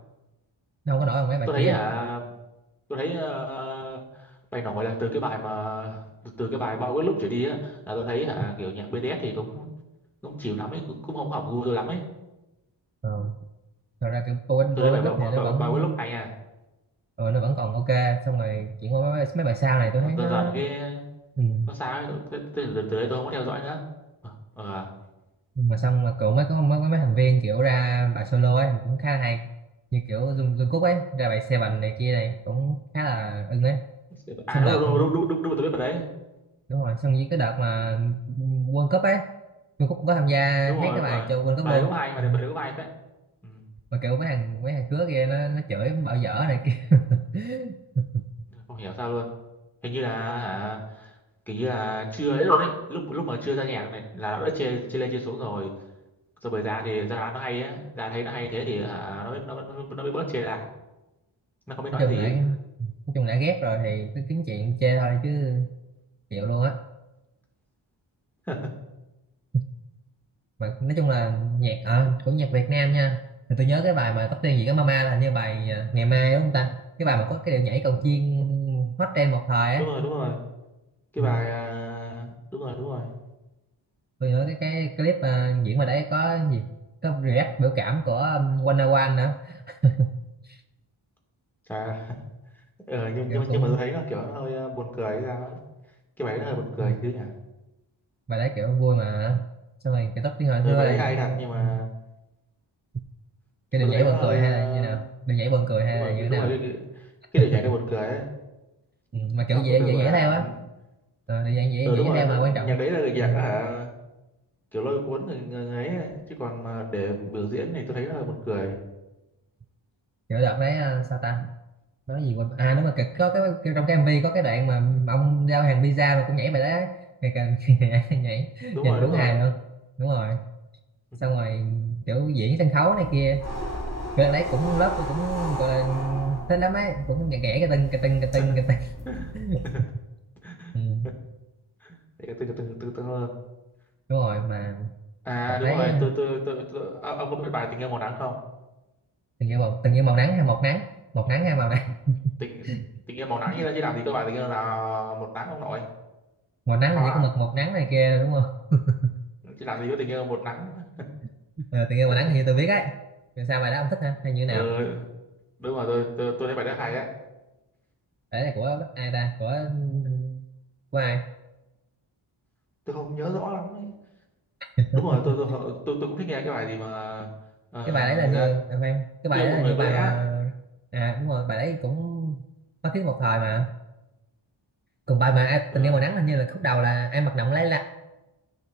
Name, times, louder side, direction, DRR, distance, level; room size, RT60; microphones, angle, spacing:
voice 1, 0.9-1.8 13.0-13.4 14.0-16.0 17.2-20.6 21.4-21.7 25.6-29.4 29.9-33.8 34.5-35.1 36.7-39.2 39.8-41.9 42.2-42.4 43.9-48.2 61.9-65.7 66.3-66.8 70.6-73.2 73.5-79.9 81.2-81.5 84.2-86.7 87.0-90.1 90.5-90.6 93.3-93.8 96.8-97.0 98.3-99.5 99.8-101.8 103.7-106.5 107.4-107.5 109.1-110.5 111.3-112.8 113.2-113.5 120.3-121.5 122.1-126.9 127.2-129.5 130.0-130.4 131.2-133.5 134.2-138.8 139.3-139.6 140.7-141.1 144.1-144.9 145.5-146.1 149.4-150.8 151.1-152.3 152.6-152.8 153.5-153.7 156.7-159.2 161.7-162.9 163.4-164.7 168.3-170.5 170.9-171.3 174.8-175.2 177.9-180.5 180.9-182.4 182.8-183.7 185.1-187.8, right 4 dB, 20° right, 6 dB, 0.4 m, -23 dB
voice 2, 1.5-2.3 2.9-6.0 6.4-9.7 10.2-12.0 14.8-16.3 20.0-21.0 21.7-23.8 24.2-24.9 34.3-36.1 40.7-41.3 41.6-42.9 43.4-43.7 48.5-49.4 49.8-51.1 51.5-55.7 56.4-60.6 61.7-62.4 68.5-68.7 79.8-80.4 81.1-83.1 91.7-92.2 92.9-95.6 96.2-97.3 100.6-101.9 103.7-105.1 105.9-107.1 107.3-108.3 109.5-110.6 111.8-113.9 114.7-118.8 128.7-129.4 139.1-139.3 139.6-139.8 140.4-140.7 141.8-143.3 145.2-148.4 152.4-152.7 153.1-155.9 157.0-157.2 159.4-161.1 162.1-162.2 164.5-165.0 165.6-167.1 172.9-173.9 174.9-177.3 177.7-178.5 179.3-180.2 185.7-186.0, equal, 5° left, 1 dB, 2.1 m, -29 dB
sound 1, 132.9-139.7, equal, 30° left, 2.8 m, -34 dB
14.5 x 6.9 x 2.5 m, 0.99 s
wide cardioid pair, 80°, 48 cm